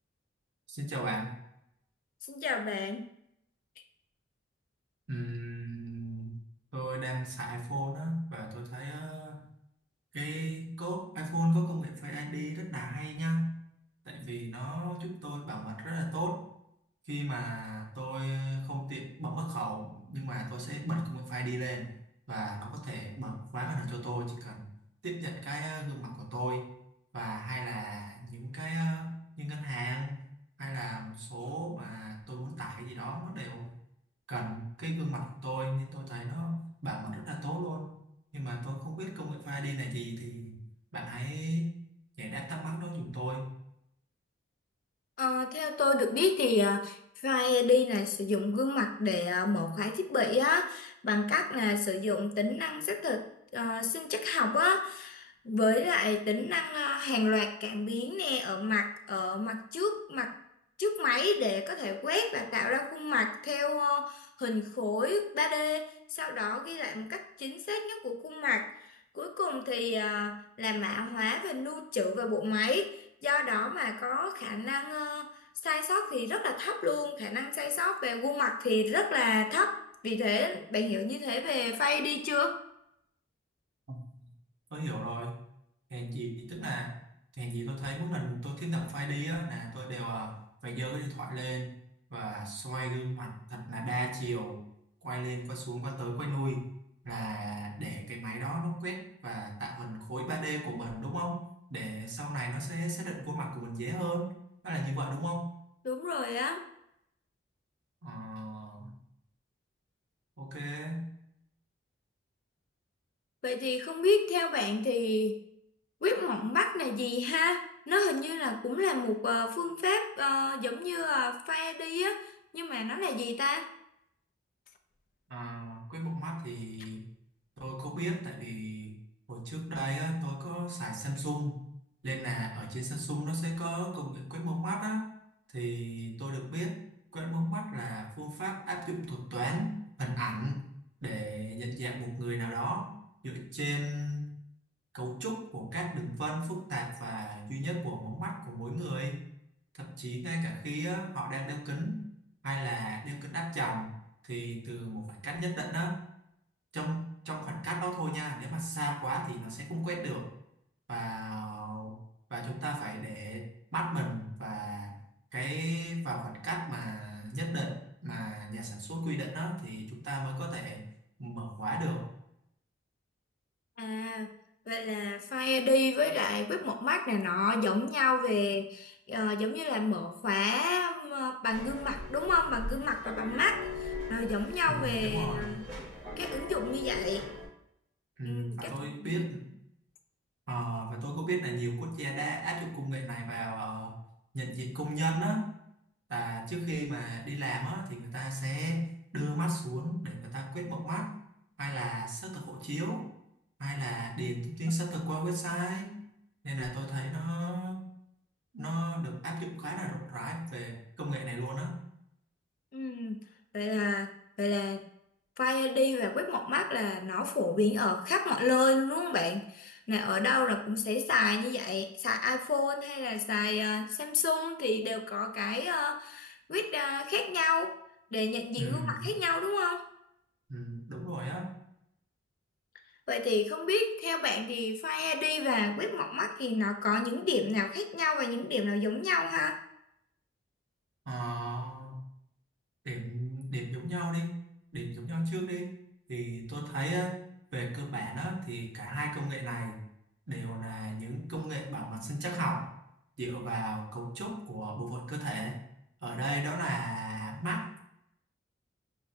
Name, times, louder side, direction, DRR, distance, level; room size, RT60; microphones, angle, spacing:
voice 1, 0.7-1.3 5.1-6.4 6.7-9.4 10.1-13.5 14.0-16.4 17.1-21.9 22.3-24.7 25.0-26.7 27.1-30.2 30.6-33.7 34.3-37.9 38.3-40.6 40.9-41.7 42.2-43.5 83.9-84.0 84.7-85.4 85.9-87.0 87.4-91.8 92.1-94.6 95.0-96.7 97.0-101.4 101.7-104.3 104.6-105.5 108.0-109.0 110.4-111.1 125.3-127.0 127.6-129.0 129.3-131.6 132.0-135.1 135.5-136.8 137.1-140.6 141.0-142.9 143.2-144.3 144.9-149.2 149.8-152.0 152.4-154.0 154.2-156.0 156.7-160.3 160.9-162.0 162.3-165.0 165.3-170.8 171.2-172.1 184.7-185.5 188.2-189.5 190.5-193.9 194.3-195.5 196.1-198.9 199.1-201.1 201.6-203.1 203.6-206.0 206.4-207.9 208.5-211.8 228.6-229.1 230.5-231.5 241.1-242.0 242.8-244.4 244.7-245.7 246.1-247.2 247.5-249.8 250.3-252.7 253.2-255.6 256.0-257.7, right 1 dB, 85° right, 1 dB, 0.8 m, -35 dB
voice 2, 2.3-3.1 45.2-53.2 53.5-60.3 60.8-65.8 66.1-68.7 69.1-72.9 73.2-75.3 75.6-79.8 80.0-82.6 105.8-106.6 113.4-115.4 116.0-122.2 122.5-123.6 173.8-174.3 174.7-185.6 186.2-187.3 188.2-189.1 212.7-213.2 213.5-214.1 214.4-214.8 215.4-227.7 228.1-229.8 233.1-239.6, left 4 dB, 45° left, 7 dB, 0.3 m, -30 dB
sound 1, 181.5-187.5, left 3 dB, 40° right, 1.1 m, -39 dB
5.8 x 2.1 x 2.6 m, 0.75 s
head